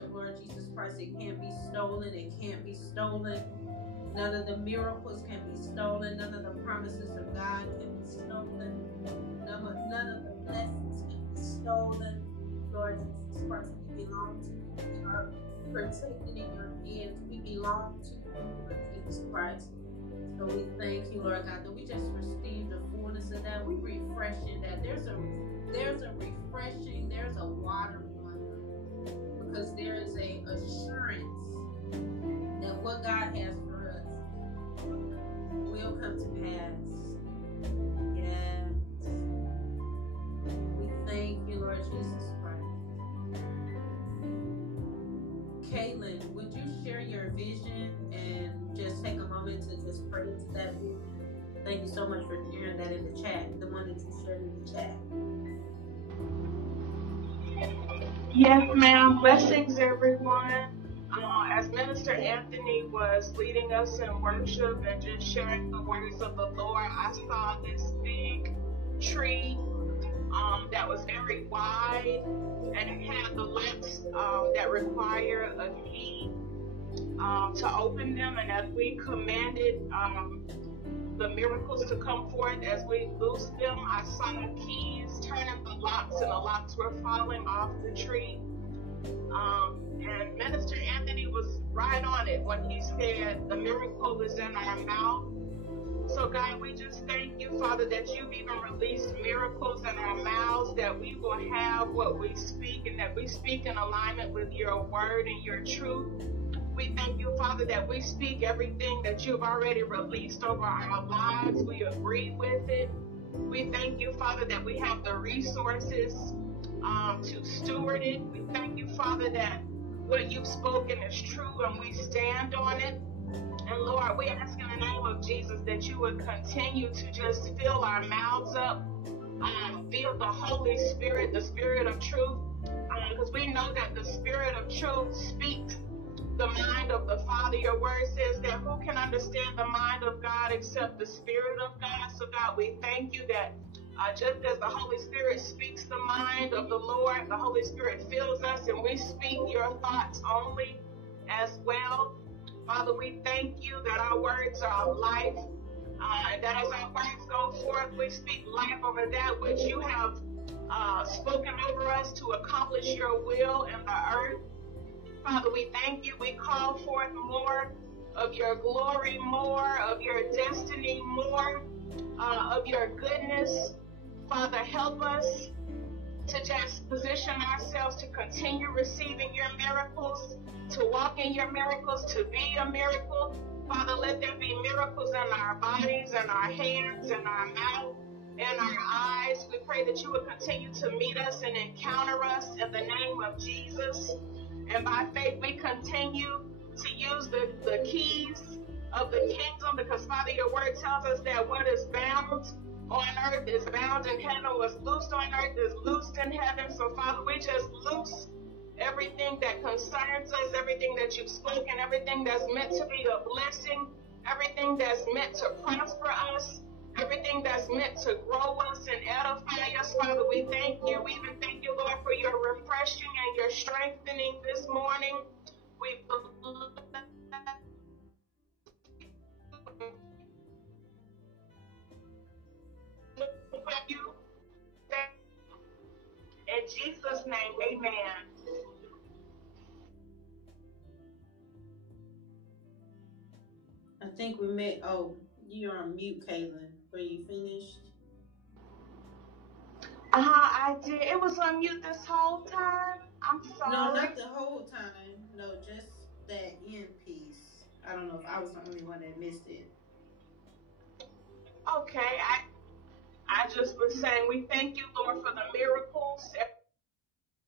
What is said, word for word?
Lord Jesus Christ, it can't be stolen. It can't be stolen. None of the miracles can be stolen. None of the promises of God can be stolen. None of, none of the blessings can be stolen. Lord Jesus Christ, we belong to you. We are protected in your hands. We belong to you, Lord Jesus Christ. So we thank you, Lord God, that we just receive the fullness of that. We refresh in that. There's a there's a refreshing, there's a watering on, because there is a assurance that what God has for us will come to pass. Yes. We thank you, Lord Jesus Christ. Caitlin, would you share your vision and just take a moment to just pray into that vision? Thank you so much for sharing that in the chat, the one that you shared in the chat. Yes, ma'am. Blessings, everyone. Uh, as Minister Anthony was leading us in worship and just sharing the words of the Lord, I saw this big tree um, that was very wide, and it had the locks um, that require a key um, to open them. And as we commanded um, the miracles to come forth, as we loosed them, I saw keys turning the locks, and the locks were falling off the tree. Um, and Minister Anthony was right on it when he said the miracle is in our mouth. So God, we just thank you, Father, that you've even released miracles in our mouths, that we will have what we speak, and that we speak in alignment with your word and your truth. We thank you, Father, that we speak everything that you've already released over our lives. We agree with it. We thank you, Father, that we have the resources um, to steward it. We thank you, Father, that what you've spoken is true and we stand on it. And Lord, we ask in the name of Jesus that you would continue to just fill our mouths up, um, fill the Holy Spirit, the Spirit of truth, because um, we know that the Spirit of truth speaks the mind of the Father. Your word says that who can understand the mind of God except the Spirit of God? So God, we thank you that uh, just as the Holy Spirit speaks the mind of the Lord, the Holy Spirit fills us and we speak your thoughts only as well. Father, we thank you that our words are life, uh, and that as our words go forth, we speak life over that which you have uh, spoken over us to accomplish your will in the earth. Father, we thank you. We call forth more of your glory, more of your destiny, more uh, of your goodness. Father, help us to just position ourselves to continue receiving your miracles, to walk in your miracles, to be a miracle. Father, let there be miracles in our bodies, in our hands, in our mouth, in our eyes. We pray that you would continue to meet us and encounter us in the name of Jesus. And by faith, we continue to use the, the keys of the kingdom, because, Father, your word tells us that what is bound on earth is bound in heaven, what's loosed on earth is loosed in heaven. So, Father, we just loose everything that concerns us, everything that you've spoken, everything that's meant to be a blessing, everything that's meant to prosper us, everything that's meant to grow us and edify us. Father, we thank you. We even thank you, Lord, for your refreshing and your strengthening this morning. We thank you. In Jesus' name, amen. I think we may, oh, you're on mute, Caitlin. Were you finished? Uh-huh, I did. It was on mute this whole time? I'm sorry. No, not the whole time. No, just that end piece. I don't know if I was the only one that missed it. Okay, I I just was saying we thank you, Lord, for the miracles.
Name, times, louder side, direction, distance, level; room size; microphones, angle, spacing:
voice 1, 0.0-3.4 4.1-8.7 9.4-10.2 10.4-10.6 11.1-12.1 12.7-12.9 13.3-13.6 14.0-14.4 15.0-15.2 15.7-18.7 19.1-19.6 20.4-25.2 25.7-28.6 29.5-31.2 32.6-34.0 35.6-37.1 38.1-38.8 40.7-42.7 45.6-51.0 51.6-53.9 54.2-54.9 244.0-247.8 253.7-256.0 256.3-259.6, left 3 dB, 90° left, 1.0 m, -39 dB
voice 2, 5.7-6.0 6.6-6.7 7.1-7.4 7.6-10.1 10.5-10.7 11.4-11.5 11.8-12.0 13.4-13.5 14.8-15.0 15.6-16.0 16.4-16.6 18.3-19.3 20.5-21.4 21.9-22.1 25.1-26.0 28.3-28.5 28.9-30.0 30.5-31.0 31.9-32.8 33.1-33.2 34.1-34.2 34.8-35.2 35.5-36.6 37.6-38.2 39.0-39.5 40.4-41.2 41.6-42.4 43.3-43.9 44.2-46.5 47.0-47.1 50.7-50.8 51.2-51.3 51.6-52.4 52.7-52.8 54.8-54.9 55.1-55.5 56.2-56.8 57.1-57.2 57.6-57.7 62.0-62.1 63.7-63.9 64.2-65.0 65.4-65.8 67.1-67.4 69.0-70.6 72.1-73.8 74.7-75.8 76.2-76.3 76.9-77.7 78.0-78.3 79.1-79.3 80.9-81.2 81.5-81.6 83.7-83.8 84.2-84.5 84.8-85.1 86.9-87.2 87.6-88.3 89.0-89.5 89.9-90.6 92.3-94.3 94.7-95.1 95.6-96.8 97.4-97.8 98.1-98.2 98.8-99.1 99.4-99.5 100.0-100.3 101.4-102.0 105.8-106.3 107.6-107.9 109.0-109.3 110.5-110.6 111.0-111.4 113.0-114.0 116.9-117.3 117.6-119.3 120.2-120.9 122.0-122.1 122.7-122.9 123.3-124.0 124.5-125.0 126.5-126.6 129.4-129.8 132.6-132.8 133.5-133.7 134.1-134.3 134.6-135.3 135.5-135.6 171.9-172.0 174.8-175.0 184.0-184.1 187.7-187.8, equal, 15° left, 0.5 m, -37 dB
voice 3, 56.1-60.8 61.1-68.5 69.0-69.7 70.0-76.3 77.2-80.3 80.6-80.7 81.2-88.4 89.3-89.7 90.0-95.2 96.1-106.0 106.8-113.0 113.5-119.6 120.1-123.0 123.5-128.8 129.4-132.3 132.9-135.8 136.4-143.5 144.0-150.7 151.3-152.1 152.7-155.5 156.0-160.1 160.5-164.4 165.2-167.7 168.1-171.6 172.2-173.8 174.2-175.5 176.3-180.3 180.7-183.3 183.7-187.9 188.4-196.4 196.8-198.6 198.9-202.5 202.9-208.3 208.8-213.9 214.2-216.6 216.9-225.2 225.8-227.0 227.3-227.5 229.8-229.9 233.2-234.1 234.9-235.1 236.5-238.7 248.6-254.1 261.6-262.4 263.3-266.4, right 9 dB, 60° right, 0.5 m, -32 dB
2.2 x 2.1 x 3.1 m
cardioid pair, 105°, 40 cm